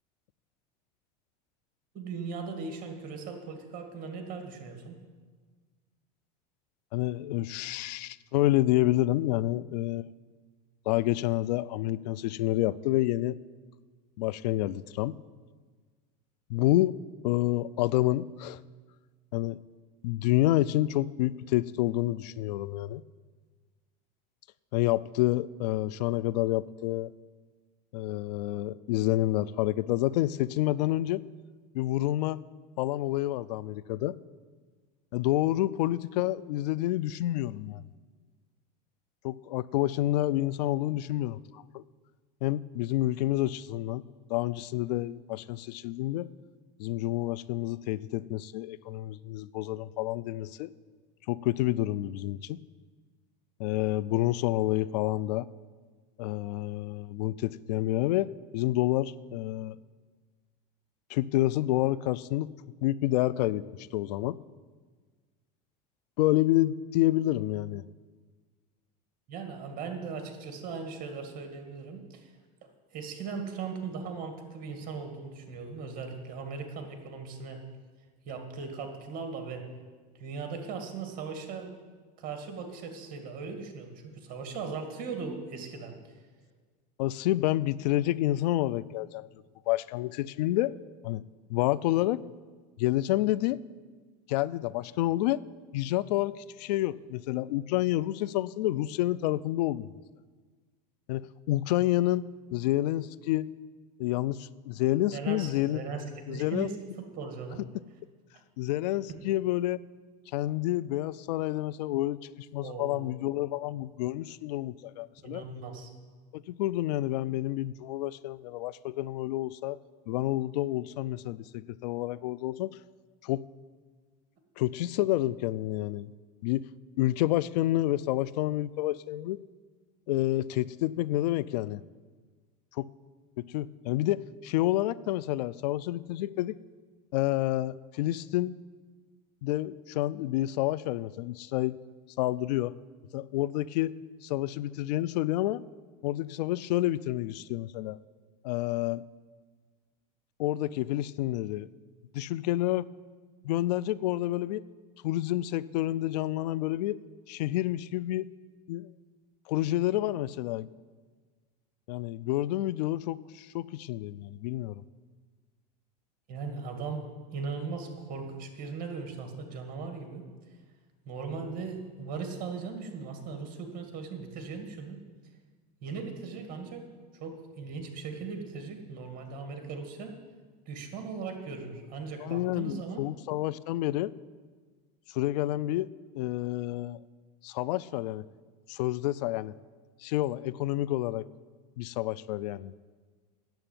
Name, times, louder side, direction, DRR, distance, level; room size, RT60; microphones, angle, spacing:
voice 1, 1.9-5.0 69.3-72.3 72.9-77.6 78.2-79.7 80.2-81.8 82.2-86.1 105.1-106.7 107.0-107.6 112.6-113.1 115.2-115.9 166.3-167.0 167.3-170.2 171.1-175.0 175.8-176.9 177.1-180.1 180.7-183.0, right 5 dB, 40° right, 5 dB, 2.2 m, -38 dB
voice 2, 6.9-10.1 10.9-13.4 14.2-15.1 16.5-16.9 17.2-18.6 19.3-19.6 20.0-23.0 24.7-27.1 27.9-31.2 31.7-32.4 32.8-34.2 35.1-37.8 39.2-41.8 42.4-44.0 44.3-46.3 46.8-50.7 51.3-52.6 53.6-55.5 56.2-59.8 61.1-62.5 62.8-64.4 66.2-67.8 87.0-89.3 89.7-90.8 91.0-91.2 91.5-92.2 92.8-93.6 94.3-95.4 95.7-99.9 101.1-102.3 102.5-103.5 104.0-105.8 106.3-106.7 108.6-109.8 110.3-115.4 116.3-119.8 120.1-122.8 123.2-123.4 124.6-126.1 126.4-126.7 127.0-129.4 130.1-131.8 132.7-132.9 133.4-136.6 137.1-138.6 139.4-141.8 142.2-142.7 143.1-143.9 144.2-145.6 146.0-148.0 148.4-149.0 150.4-151.7 152.1-152.9 153.4-154.6 155.0-157.0 157.3-158.3 158.7-158.9 159.5-160.7 161.9-164.8 182.2-184.1 185.1-185.9 186.1-187.0 187.4-188.3 188.7-189.5 190.0-191.3 191.8-192.7, left 15 dB, 75° left, 20 dB, 0.4 m, -29 dB
9.0 x 7.7 x 9.0 m, 1.4 s
supercardioid pair, 125°, 21 cm